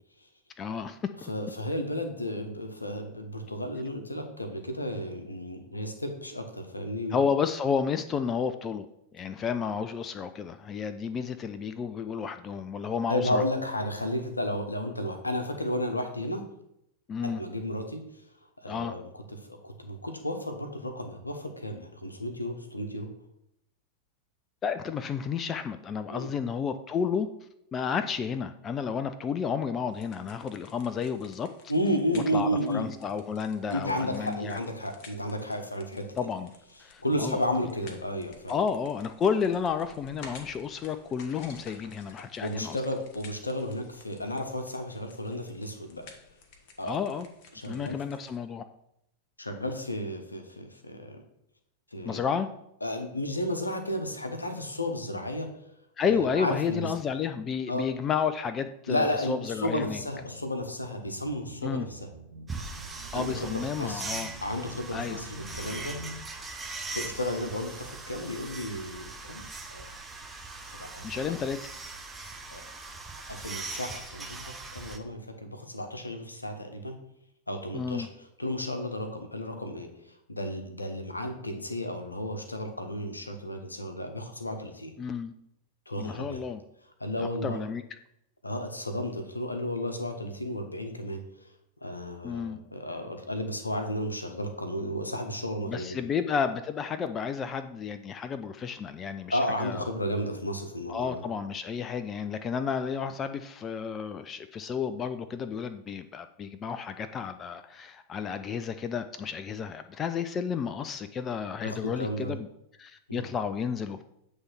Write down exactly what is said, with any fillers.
آه. ف فهي البلد ب ف البرتغال زي ما قُلت لك قبل كده م هي step مش أكتر فاهمني؟ هو بس هو ميزته إن هو بطوله، يعني فاهم ما معهوش أسرة وكده، هي دي ميزة اللي بييجوا بيبقوا لوحدهم، والّا هو معاه طيب هاقول أسرة؟ لك حاجة، خلّيك أنت لو لو أنت لوح أنا فاكر وأنا لوحدي هنا، ساعة إمم. ما أجيب مراتي آه. آآ كنت ف كنت ما كنتش باوفّر برضه الرقم ده، باوفّر كام يعني خمسمية يورو، ستمية يورو؟ لأ أنت ما فهمتنيش يا أحمد، أنا ب قصدي إن هو بطوله ما قعدش هنا، أنا لو أنا بطولي عمري ما أقعد هنا، أنا هاخد الإقامة زيه بالضبط، إمم، إمم، وأطلع على إمم، إمم، إمم. فرنسا أو هولندا أنت أو عندك حق، أنت ألمانيا. عندك حق، أنت عندك حق فعلًا في الحتّة دي. طبعًا. كل أصحابي آه. عملوا كده، أيوه فاهم. آه، آه، أنا كل اللي أنا أعرفهم هنا معاهمش أسرة، كلّهم سايبين هنا، ما حدش قاعد هنا أصلًا. وبيشتغل وبيشتغلوا هناك في أنا أعرف واحد صاحبي شغال في هولندا في الأسود بقى، أعرف آه، آه، أنا شغال كمان نفس الموضوع. شغال في في في في في مزرعة؟ آآ مش زي مزرعة كده، بس حاجات عارف الصوَب الزراعية، أيوه، أيوه، ما هي دي اللي أنا وعارف قصدي عليها، بي آه. بيجمعوا الحاجات لا، في لأ، صوَب الصوبة زراعية نفسها، هناك. الصوبة نفسها، بيصمم الصوبة إمم. نفسها. آه بيصممها آه. عامل كده أيوه. كيس بالطريقة شوف بقى أنا باقول لك هتاخد كام، يقول لي كام؟ مش أقل من تلاتة. عشان الساعة مش عارف كام والله ما فاكر، باخد سبعتاشر يورو في الساعة تقريبًا أو إمم. تمنتاشر قُلت له: "ما شاء الله ده رقم." قال لي: "رقم إيه؟ ده ال ده اللي معاه الجنسية أو اللي هو اشتغل قانوني مش شرط بقى جنسية والّا لأ، بياخد سبعة وتلاتين." إمم. قُلت له: "يا ما نهار شاء أبيض!" الله، قال لي: "آه أكتر من والله." أمريكا. آه، اتصدمت، قُلت له قال لي: "والله سبعة وتلاتين وأربعين كمان." آآ، إمم. آآ، قال لي: "بس هو عارف إن أنا مش شغال قانوني." وصاحب الشغل ما بس بي بيبقى بتبقى حاجة بيبقى عايزة حد يعني حاجة professional يعني مش آه، عنده حاجة. خبرة جامدة في مصر في الموضوع آه ده. طبعًا مش أي حاجة يعني، لكن أنا ليّا واحد صاحبي في ش في سوق برضه كده بيقول لك بيبقى بيجمعوا حاجات على على أجهزة كده مش أجهزة، بتاع زي سلِّم مقص كده hydraulic بياخد كده كام؟ إمم. يطلع وينزل وب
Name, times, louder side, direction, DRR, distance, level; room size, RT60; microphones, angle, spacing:
voice 1, 0.6-1.3 7.1-8.9 9.1-13.4 17.1-17.4 18.7-18.9 24.6-27.3 27.7-31.5 32.1-34.6 36.2-36.5 36.8-37.4 38.5-42.8 46.8-47.3 47.7-48.6 52.0-52.5 56.0-60.0 61.6-61.9 63.1-64.3 64.9-65.2 71.0-71.7 77.7-78.1 85.0-85.3 86.0-86.6 87.2-87.8 92.2-92.6 95.7-99.9 100.9-112.5 112.8-114.0, left 6 dB, 25° left, 9 dB, 0.4 m, -31 dB
voice 2, 1.3-7.2 13.1-16.4 17.2-18.0 18.6-19.1 19.4-23.1 26.1-26.3 31.7-32.9 33.7-36.1 37.0-38.5 42.4-46.0 46.8-47.0 47.5-48.0 49.4-51.2 51.9-52.2 52.8-55.5 56.0-56.9 57.7-57.9 58.9-62.0 63.1-64.0 64.4-66.0 66.9-69.4 69.7-69.9 70.7-71.3 72.5-72.6 73.3-77.0 77.5-78.1 78.4-84.9 85.9-86.4 87.0-87.6 88.4-91.5 91.8-96.0 99.3-101.2 111.6-112.3 113.1-113.2, left 1 dB, 80° left, 5 dB, 0.9 m, -33 dB
Fairy ice whales, 29.9-48.4, left 4 dB, 45° left, 1.1 m, -53 dB
sound 1, 60.0-66.2, right 1 dB, 70° right, 1.1 m, -46 dB
Distant Angle Grinder, 62.5-75.0, right 3 dB, 15° right, 0.8 m, -40 dB
7.9 x 3.4 x 5.8 m, 0.79 s
figure-of-eight pair, 90°, 0 cm